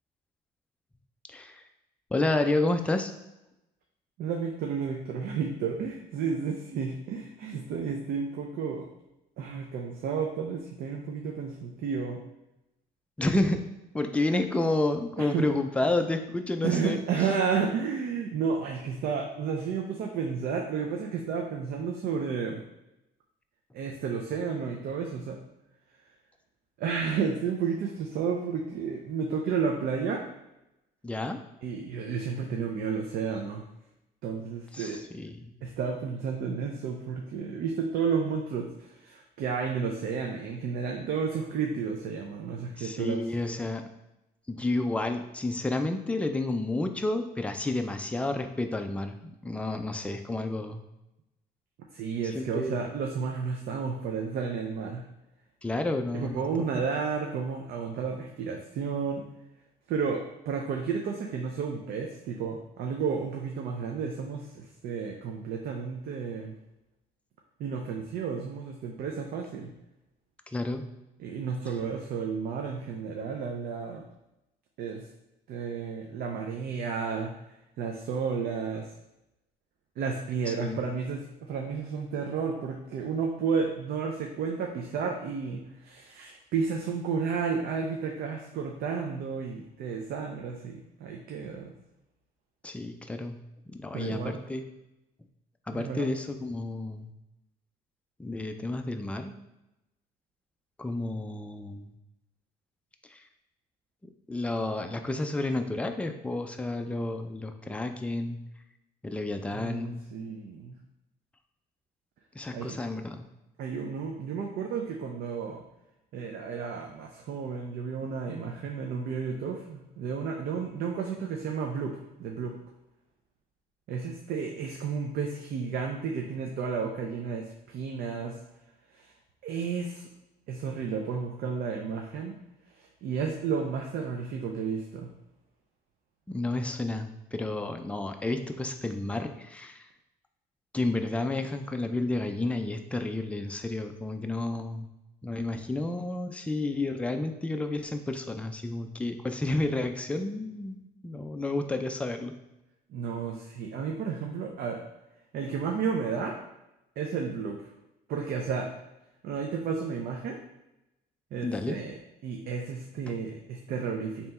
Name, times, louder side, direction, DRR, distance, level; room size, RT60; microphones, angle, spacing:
voice 1, 1.3-1.6 2.1-3.1 13.2-13.6 13.9-17.0 31.0-31.4 34.7-35.5 42.8-43.8 44.5-49.2 49.4-50.8 52.3-52.9 55.6-56.8 70.5-70.8 80.5-80.8 92.6-93.4 93.8-94.6 95.7-97.1 98.2-99.3 100.8-101.9 103.1-103.2 104.3-108.4 109.0-110.0 112.4-113.3 136.3-139.8 140.7-144.9 145.2-152.3 161.4-161.8 163.1-163.2, left 2 dB, 5° left, 6 dB, 0.4 m, -30 dB
voice 2, 4.2-8.9 9.4-12.2 15.2-15.5 16.6-22.6 23.7-25.4 26.8-30.3 31.6-33.6 34.2-35.0 35.6-43.3 51.9-55.0 56.1-59.3 59.9-66.6 67.6-69.7 71.2-74.1 74.8-75.1 75.5-77.3 77.8-78.9 80.0-91.7 93.9-94.4 95.7-96.1 109.5-110.8 112.5-112.8 113.6-115.6 116.1-122.6 123.9-128.4 128.9-129.1 129.4-130.1 130.5-132.4 132.7-135.1 152.9-154.8 155.3-156.4 157.0-157.6 158.1-158.7 159.2-160.4 161.3-161.9 162.2-164.3, right 6 dB, 65° right, 2 dB, 0.5 m, -32 dB
3.4 x 2.9 x 4.2 m, 0.91 s
cardioid pair, 110°, 17 cm